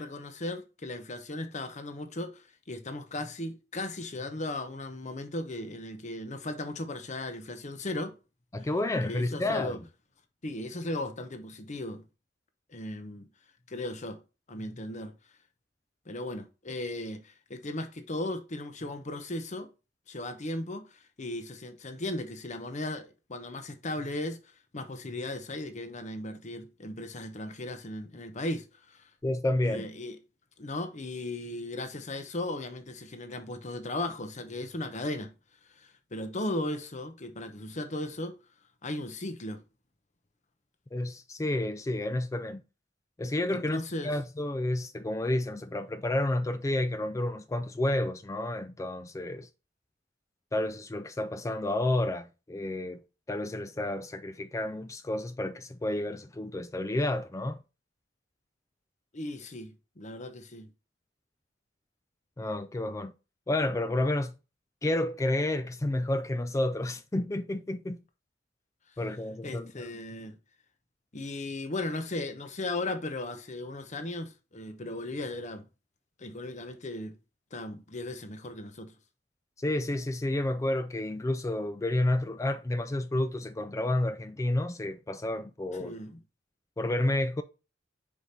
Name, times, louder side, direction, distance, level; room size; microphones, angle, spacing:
voice 1, 0.0-8.1 8.6-8.7 9.0-9.8 10.4-12.0 12.7-13.3 13.7-14.2 14.5-15.2 16.1-19.7 20.1-20.9 21.2-24.4 24.7-29.1 29.6-30.2 30.6-35.3 35.8-38.4 38.8-39.6 43.5-44.2 59.1-60.7 69.4-70.4 71.1-75.6 76.2-77.2 77.5-78.9 85.8-86.2, left 2 dB, 40° left, 0.9 m, -36 dB
voice 2, 8.5-9.8 29.2-29.9 40.9-42.6 43.2-49.5 50.5-53.0 53.3-57.6 62.4-63.1 63.5-64.3 64.8-68.0 69.0-69.9 79.6-85.9 86.8-87.4, left 1 dB, 15° left, 0.3 m, -30 dB
5.1 x 4.9 x 4.1 m
head